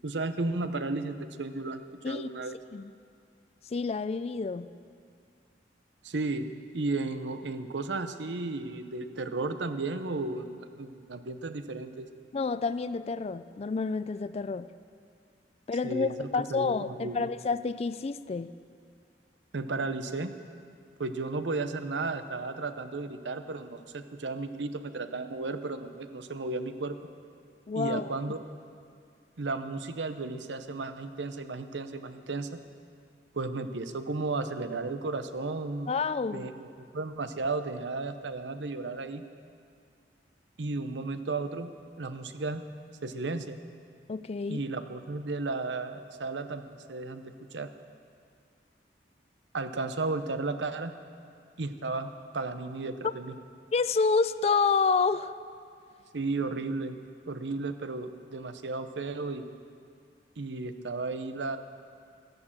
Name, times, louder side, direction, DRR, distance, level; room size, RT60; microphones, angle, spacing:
voice 1, 0.0-2.6 6.0-12.1 15.8-17.3 19.5-20.3 21.0-27.0 27.7-28.4 29.4-32.6 33.3-35.9 36.3-36.7 36.9-39.2 40.6-41.7 42.0-42.6 43.0-43.6 44.5-47.7 49.5-50.9 51.6-53.3 56.1-57.0 57.3-59.5 60.4-61.6, right 3 dB, 85° right, 9 dB, 0.8 m, -34 dB
voice 2, 3.7-4.7 12.3-14.7 15.7-18.5 27.7-28.1 35.9-36.5 44.1-44.6 53.7-55.3, left 4 dB, 35° left, 14 dB, 0.4 m, -29 dB
14.0 x 10.5 x 7.3 m, 2.3 s
head